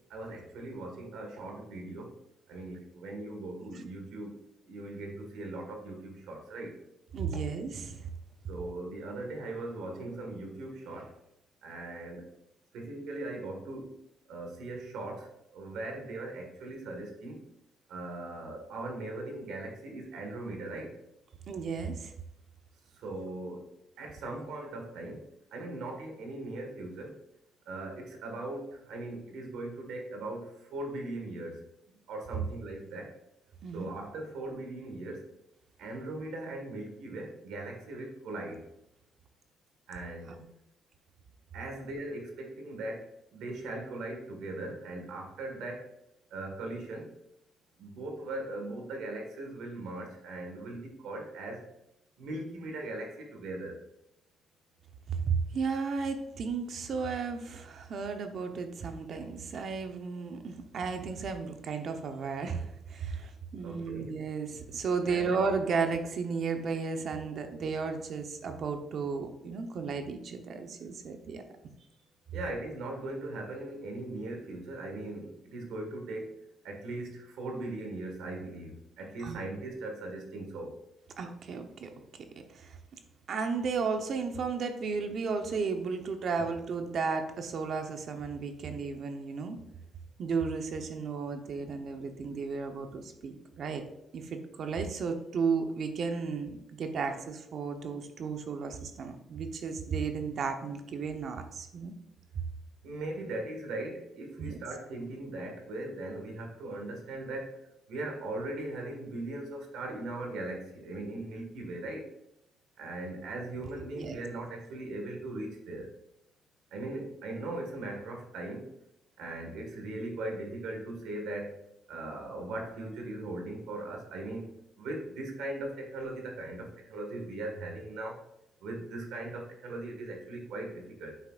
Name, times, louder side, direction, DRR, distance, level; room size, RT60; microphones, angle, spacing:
voice 1, 0.1-2.2 2.5-6.8 8.5-11.1 11.6-12.3 12.7-14.0 14.3-17.4 17.9-21.0 23.0-23.7 24.0-27.2 27.6-31.6 32.1-33.1 33.7-35.3 35.8-38.6 39.9-40.4 41.5-45.9 46.3-47.1 47.8-51.7 52.2-53.8 63.6-64.2 65.1-65.3 72.3-76.3 76.6-80.8 102.8-112.1 112.8-115.9 116.7-118.7 119.2-121.6 121.9-124.5 124.8-128.2 128.6-131.2, right 2 dB, 85° right, 2 dB, 1.6 m, -39 dB
voice 2, 7.1-8.1 21.5-22.1 33.6-33.9 55.1-71.4 79.2-79.4 81.2-81.9 82.5-82.8 83.3-89.6 90.2-93.8 94.1-101.9 104.4-104.6 114.0-114.2, right 5 dB, 60° right, 6 dB, 0.9 m, -34 dB
8.1 x 5.9 x 2.5 m, 0.84 s
cardioid pair, 90°, 0 cm